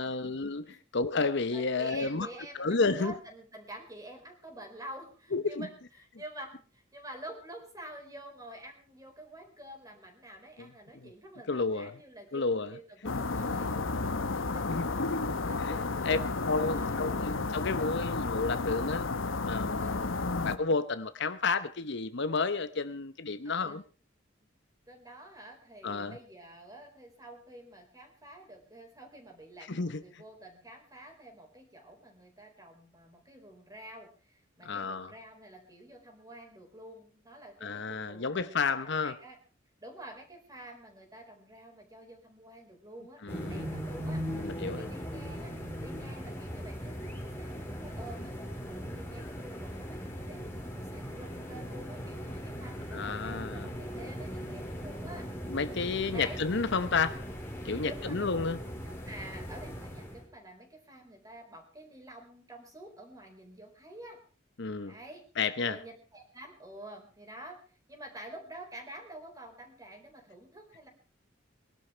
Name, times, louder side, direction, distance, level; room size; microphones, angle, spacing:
voice 1, 0.0-2.3 2.5-3.1 5.3-5.7 11.5-11.9 12.3-12.8 13.0-13.1 14.0-14.3 14.7-15.3 15.6-15.7 16.0-16.2 16.4-19.1 19.4-23.8 25.8-26.1 29.7-30.0 34.6-35.1 37.6-39.1 43.2-43.7 44.3-44.8 52.9-53.7 55.5-57.3 57.6-58.6 64.6-64.9 65.4-65.8, left 4 dB, 60° left, 0.9 m, -31 dB
voice 2, 1.5-5.7 5.9-14.3 14.5-15.0 15.3-16.1 16.5-17.3 19.8-20.2 23.5-23.7 24.9-39.4 39.8-48.3 48.7-55.3 56.1-56.4 57.6-58.4 58.8-64.2 64.9-65.2 65.6-67.6 67.9-70.9, right 1 dB, 20° right, 4.5 m, -48 dB
sound 1, 13.1-20.6, left 3 dB, 80° left, 1.1 m, -32 dB
sound 2, 43.3-60.3, equal, 10° left, 3.8 m, -39 dB
22.5 x 12.0 x 4.5 m
head